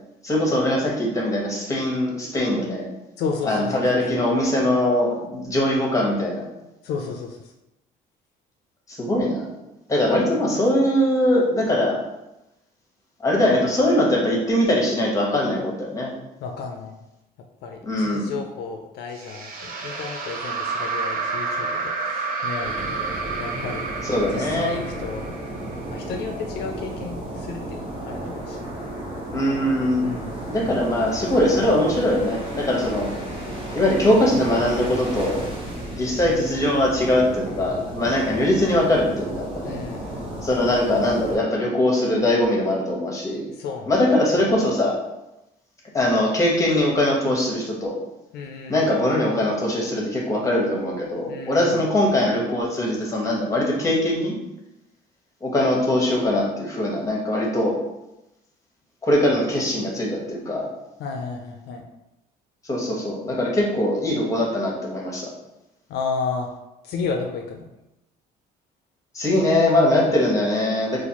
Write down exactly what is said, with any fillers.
それこそ俺がさっき言ったみたいなスペイン、スペインのね、そうそうそう、あの食べ歩きのお店の調理母艦みたいな。そうそうそうそう。すごいな。だから割とまあそういう、だから、あれだよね、そういうのってやっぱ行ってみたりしないと分かんないことだよね。分かんない。やっぱり、地図情報大事なので、インターネットで全部調べられるし、そうだね。実際行くと、まあ、人によって違う経験するっていうのがあるかもしれない。うーん。だからまあ、すごい、それは面白いよね。だからその、いわゆる教科書で学んだことと、実際実情は違うっていうのが、まあなんか如実に分かるっていうのがやっぱね、そのなんかなんだろう、やっぱ旅行する醍醐味でもあると思うし、そう、まあだからそれこそさ、あの経験にお金を投資する人と、うんうん、なんか物にお金を投資するって結構分かれると思うけど、うん、俺はその今回の旅行を通じてそのなんだ割と経験にお金を投資しようかなっていう風ななんか割とこれからの決心がついたっていうか、はいはいはい、そうそうそう、だから結構いい旅行だったなって思いました。ああ、次はどこ行くの？次ね、まだ迷ってるんだよね。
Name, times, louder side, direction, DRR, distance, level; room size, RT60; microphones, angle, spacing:
voice 1, 0.2-2.8 3.4-6.4 8.9-9.5 9.9-12.0 13.2-16.1 17.9-18.4 24.0-24.8 28.9-29.0 29.2-30.1 30.5-33.1 33.7-35.4 36.0-39.8 40.4-43.5 43.9-45.0 45.9-47.9 48.7-54.4 55.4-57.8 59.0-60.7 62.7-65.3 69.1-71.0, left 1 dB, 20° left, -2 dB, 1.1 m, -21 dB
voice 2, 3.2-4.2 6.8-7.5 16.4-17.0 17.6-23.0 23.4-23.9 24.3-25.3 25.9-28.6 30.0-30.4 39.6-40.5 43.5-43.9 48.3-49.0 51.3-51.9 61.0-61.8 65.9-66.5 66.8-67.7, left 5 dB, 75° left, 3 dB, 0.4 m, -32 dB
sound 1, 19.1-26.4, right 4 dB, 55° right, 0.5 m, -30 dB
sound 2, 22.6-41.4, right 1 dB, 30° right, 1.2 m, -33 dB
4.1 x 2.5 x 2.9 m, 0.93 s
cardioid pair, 110°, 17 cm